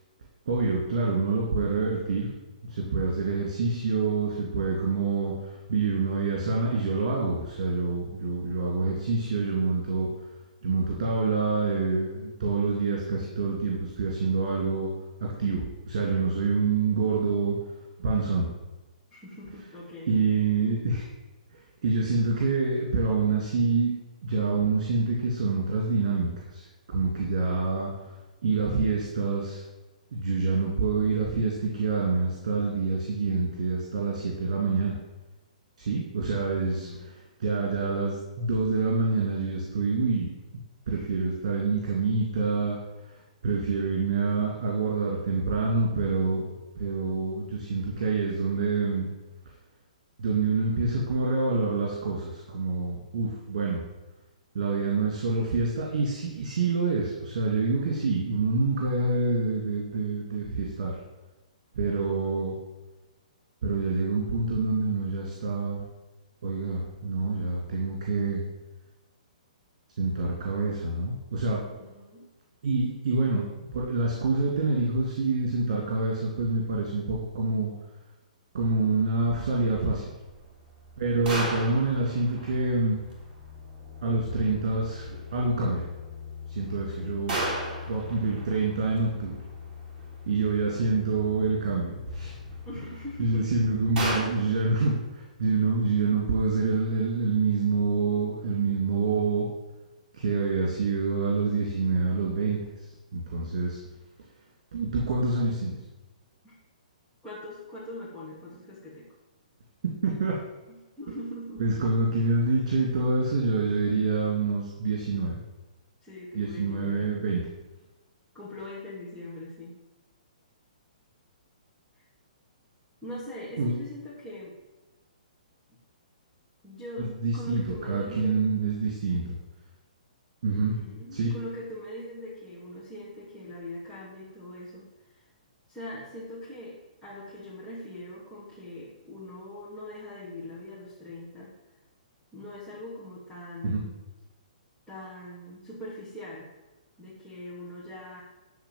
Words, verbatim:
Obvio, claro, uno lo puede revertir, se puede hacer ejercicio, se puede como vivir una vida sana y yo lo hago, o sea, yo, yo, yo hago ejercicio, yo monto, yo monto tabla, eh, todos los días, casi todo el tiempo estoy haciendo algo activo, o sea, yo no soy un gordo panzón. Ok. Y, y yo siento que, pero aún así, ya uno siente que son otras dinámicas, como que ya ir a fiestas, yo ya no puedo ir a fiesta y quedarme hasta el día siguiente, hasta las siete de la mañana, ¿sí? O sea, es ya, ya a las dos de la mañana yo estoy, uy, prefiero estar en mi camita, prefiero irme a, a guardar temprano, pero, pero yo siento que ahí es donde, donde uno empieza como a reevaluar las cosas, como, uff, bueno, la vida no es solo fiesta, y sí, sí lo es, o sea, yo digo que sí, uno nunca deja de, de, de, de fiestar, pero, pero ya llega un punto en donde uno ya está, oiga, no, ya tengo que sentar cabeza, ¿no? O sea, y, y bueno, por la excusa de tener hijos y de sentar cabeza, pues me parece un poco como, como una salida fácil, pero de todas maneras siento que a los treinta algo cambia. Siento eso, yo voy a cumplir treinta en octubre y yo ya siento el cambio. Y yo siento como que yo ya no, yo no, yo ya no puedo ser el, el- el mismo, el mismo que había sido a los diecinueve, a los veinte. Entonces, ¿tú, tú cuántos años tienes? ¿Cuántos, cuántos me pones? ¿Cuántos crees que tengo? Pues con lo que me has dicho y todo eso, yo, yo diría unos diecinueve, Sí, tengo diecinueve, veinte. veinte. Cumplo veinte en diciembre, sí. No sé, es que yo siento que yo, Es con lo que tú distinto, me cada dices, quien es distinto. Ujú. ujú, con lo Sí, que tú me dices de que uno siente que la vida cambia y todo eso, o sea, siento que a lo que yo me refiero con que uno no deja de vivir la vida a los treinta no es algo como tan, ujú, tan superficial, de que uno ya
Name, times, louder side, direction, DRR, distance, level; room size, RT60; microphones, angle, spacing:
voice 1, 0.5-2.3 2.7-10.1 10.6-14.9 15.2-17.6 18.0-18.5 20.1-21.1 21.5-24.0 24.2-28.2 28.4-29.6 30.1-35.0 35.8-36.9 37.4-40.3 40.9-42.8 43.0-43.1 43.4-49.1 50.2-53.8 54.5-61.0 61.7-62.6 63.6-65.8 66.4-68.4 70.0-71.6 72.6-73.5 73.7-77.7 78.5-80.0 81.0-83.0 84.0-85.8 86.5-87.4 87.9-89.4 90.3-92.3 93.2-99.5 100.1-103.8 104.7-105.8 110.0-110.4 111.6-115.4 116.3-117.4 123.6-123.8 127.0-129.4 130.4-130.7 131.1-131.3 143.6-143.8, right 3 dB, 55° right, -2 dB, 3.0 m, -27 dB
voice 2, 2.8-3.2 16.2-16.6 19.1-20.2 36.6-37.1 40.9-41.0 71.7-72.3 81.1-81.5 86.7-87.3 92.6-93.6 93.9-94.1 106.4-106.5 107.2-109.1 110.7-111.6 116.0-117.1 118.3-119.7 121.9-122.0 123.0-124.6 125.7-125.8 126.6-128.4 130.5-135.2 135.7-141.5 142.3-144.0 144.9-146.5 147.0-148.2, left 1 dB, 5° left, -11 dB, 2.9 m, -42 dB
sound 1, 78.6-94.2, equal, 25° right, 3.7 m, -37 dB
13.0 x 4.4 x 7.8 m, 1.1 s
figure-of-eight pair, 125°, 4 cm